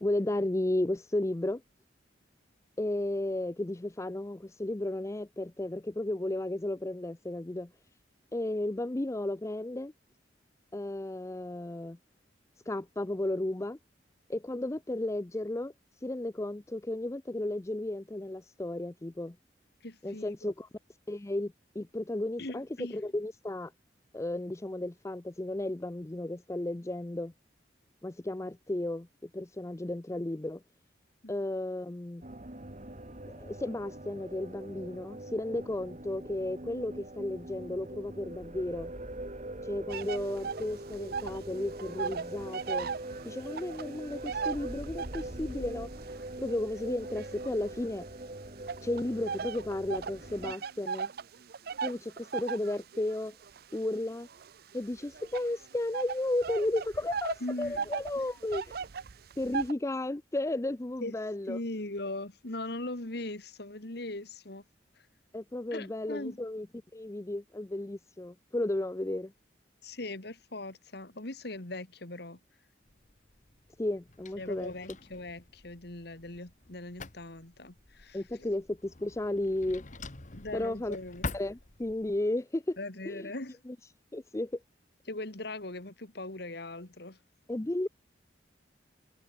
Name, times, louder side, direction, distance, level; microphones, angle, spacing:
voice 1, 0.0-1.6 2.8-7.7 8.3-9.9 10.7-12.0 12.7-13.8 14.3-15.7 16.0-19.3 20.0-20.7 21.1-22.7 22.9-23.7 24.1-27.3 28.0-30.6 31.3-32.2 33.4-38.9 39.6-42.9 43.2-45.9 46.4-48.1 48.8-51.1 51.8-53.4 53.7-54.3 54.7-58.7 59.4-61.6 65.3-66.7 66.9-69.3 73.8-74.7 78.1-79.8 80.5-81.0 81.3-82.8 83.1-83.3 83.7-83.8 84.1-84.6 87.5-87.9, left 1 dB, 15° left, 0.5 m, -34 dB
voice 2, 19.8-20.5 22.4-23.0 31.2-31.3 57.4-57.9 58.2-58.3 61.0-61.1 61.5-64.6 65.7-66.4 69.8-72.4 74.4-78.5 80.3-81.3 82.8-83.6 85.1-87.2, left 2 dB, 60° left, 2.4 m, -40 dB
sound 1, 32.2-50.5, right 1 dB, 40° right, 2.6 m, -43 dB
sound 2, 39.9-41.5 41.7-45.4 46.0-48.1 48.7-59.7, right 6 dB, 55° right, 0.6 m, -38 dB
Drawer open or close, 72.8-82.2, left 3 dB, 45° left, 1.6 m, -46 dB
head